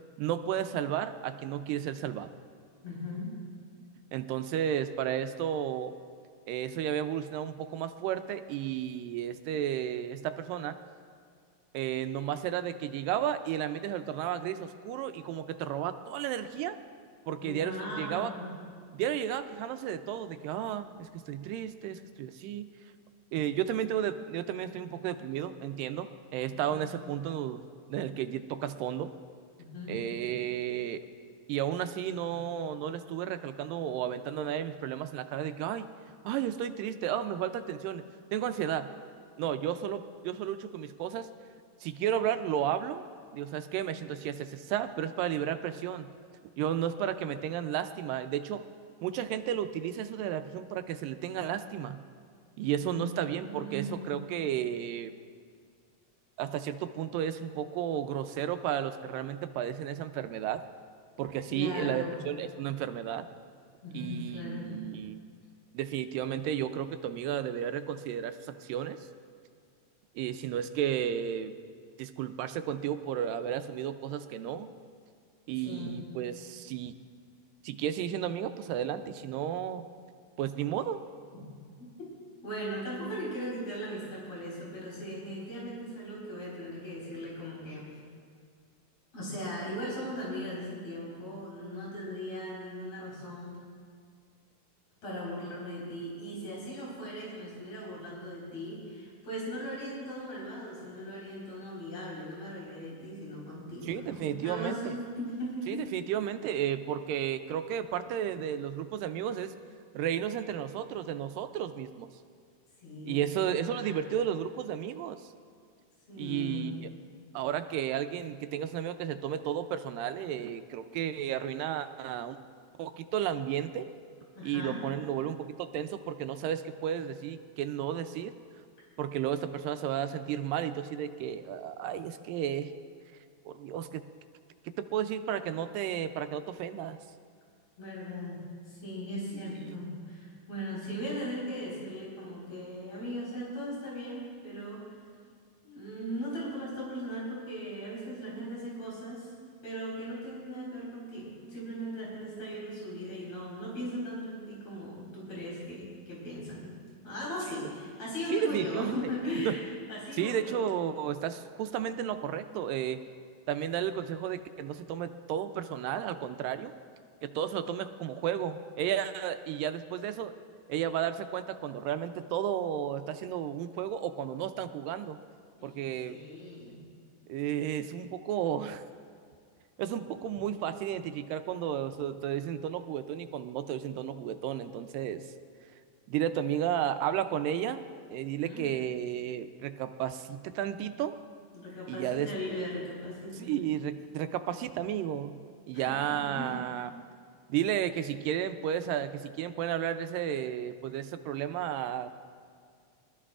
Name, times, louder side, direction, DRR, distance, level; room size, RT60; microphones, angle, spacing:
voice 1, 0.2-2.3 4.1-5.9 6.5-10.8 11.7-16.8 17.3-18.3 18.9-22.7 23.3-27.6 27.9-29.1 29.9-31.0 31.5-35.9 36.3-38.0 38.3-38.9 39.4-41.3 41.8-43.0 43.3-46.1 46.6-48.7 49.0-52.0 52.6-55.1 56.4-60.6 61.2-63.3 63.9-65.2 65.7-69.0 70.2-71.5 72.0-74.7 75.5-76.9 77.6-79.9 80.4-81.0 103.9-104.9 105.7-109.5 109.9-112.1 113.0-115.2 116.2-116.9 117.3-122.4 122.8-123.9 124.4-128.3 129.0-132.7 133.5-134.0 134.8-137.0 157.5-157.6 158.3-159.1 159.4-159.5 160.2-163.0 163.5-166.7 167.2-170.3 170.7-175.2 175.6-176.2 177.3-178.8 179.8-185.2 186.1-187.8 188.1-191.1 191.9-192.3 193.4-195.4 195.7-196.9 197.5-202.1, right 10 dB, 90° right, 9 dB, 2.3 m, -33 dB
voice 2, 2.8-3.3 17.4-18.5 26.5-26.9 29.6-30.0 52.8-54.1 61.5-62.1 63.8-64.7 75.5-76.0 81.3-81.5 81.8-81.9 82.4-88.0 89.1-93.6 95.0-105.8 112.8-114.1 116.1-116.7 124.4-124.8 137.8-138.4 138.7-144.8 145.6-149.3 149.6-156.8 157.0-159.6 159.9-160.6 175.6-175.7 176.1-176.8 188.3-188.6 191.5-193.5 195.7-196.6, equal, 50° left, -6 dB, 5.3 m, -38 dB
23.0 x 13.5 x 2.5 m, 2.1 s
omnidirectional pair, 3.9 m